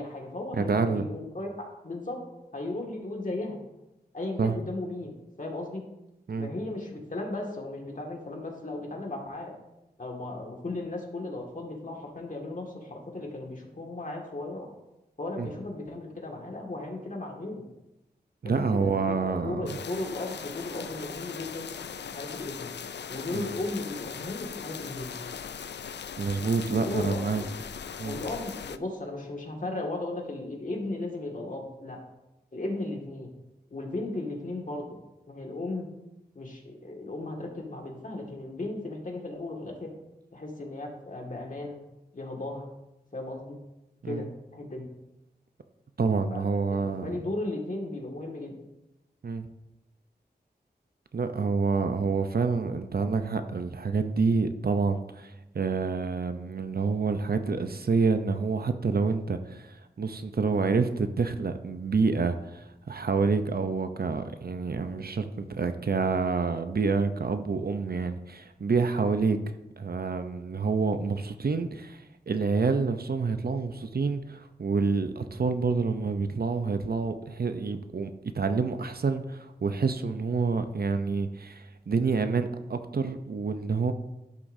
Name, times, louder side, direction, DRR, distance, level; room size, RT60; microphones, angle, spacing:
voice 1, 0.0-2.2 2.5-3.6 4.1-5.1 5.4-5.8 6.4-9.5 10.0-14.7 15.2-17.6 18.4-22.7 23.1-25.2 26.7-27.4 28.0-32.0 32.5-33.3 33.7-34.8 35.3-35.9 36.3-39.9 40.3-41.8 42.1-42.6 43.1-43.6 44.1-44.9 46.3-48.5, left 2 dB, 50° left, 0 dB, 2.0 m, -36 dB
voice 2, 0.5-1.0 4.4-4.5 6.3-6.5 15.4-15.5 18.4-19.7 23.3-23.5 26.2-27.4 28.0-28.2 44.0-44.2 46.0-47.2 49.2-49.5 51.1-83.9, right 4 dB, 60° right, 8 dB, 0.7 m, -28 dB
sound 1, 19.7-28.8, left 7 dB, 80° left, 0.4 m, -39 dB
11.5 x 6.9 x 2.7 m, 0.92 s
wide cardioid pair, 60°, 17 cm